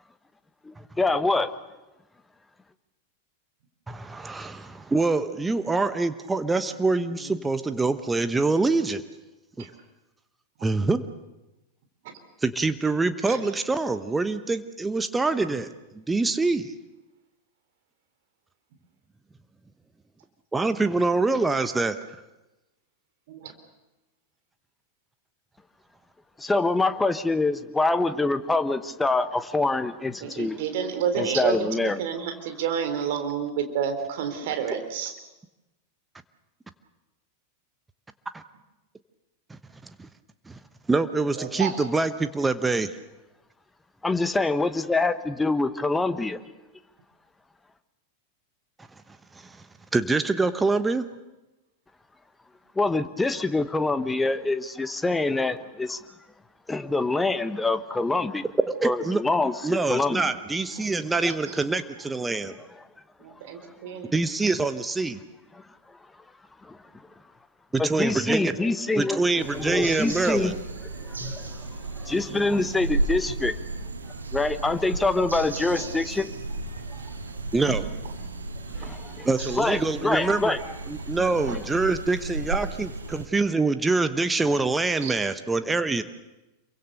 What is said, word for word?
Yeah, what? Well, you are a part. That's where you're supposed to go pledge your allegiance to keep the republic strong. Where do you think it was started at? D C. A lot of people don't realize that. So, but my question is, why would the republic start a foreign entity inside of America? And had to join along with the Confederates. Nope, it was to keep the black people at bay. I'm just saying, what does that have to do with Columbia? The District of Columbia? Well, the District of Columbia is just saying that it's the land of Columbia. Or it belongs to no, Columbia. It's not. D C is not even connected to the land. D C is on the sea. Between D C, Virginia, D C, between Virginia and Maryland. Just for them to say the district, right? Aren't they talking about a jurisdiction? No. That's right, illegal. Right, Remember, right. no, jurisdiction, y'all keep confusing with jurisdiction with a landmass or an area.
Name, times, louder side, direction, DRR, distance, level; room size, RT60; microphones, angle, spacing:
voice 1, 0.6-1.5 26.4-30.6 31.2-32.0 44.0-46.4 52.8-56.0 56.7-58.4 58.8-60.3 61.2-61.3 66.6-66.8 67.8-69.2 69.5-70.5 71.0-71.7 72.0-73.5 74.3-76.3 76.9-77.0 78.8-79.0 79.6-80.6 81.5-81.6, left 3 dB, 10° left, 12 dB, 1.3 m, -25 dB
voice 2, 3.9-9.0 10.6-11.1 12.4-16.7 20.5-22.0 38.3-38.4 39.5-39.6 40.0-40.1 40.5-40.6 40.9-42.9 49.3-49.6 49.9-51.1 58.7-59.2 59.6-62.5 64.1-65.2 67.7-68.5 69.0-70.6 77.5-77.8 79.3-80.5 80.9-86.0, right 3 dB, 10° right, 10 dB, 1.1 m, -25 dB
voice 3, 30.2-35.1 41.4-41.9 61.5-61.6 63.2-64.1 70.2-70.3 75.2-75.8 81.5-81.6 85.0-85.2, right 7 dB, 50° right, 7 dB, 3.5 m, -30 dB
sound 1, 69.4-83.3, right 3 dB, 75° right, 2.1 m, -34 dB
27.5 x 23.5 x 6.8 m, 1.0 s
figure-of-eight pair, 90°, 0 cm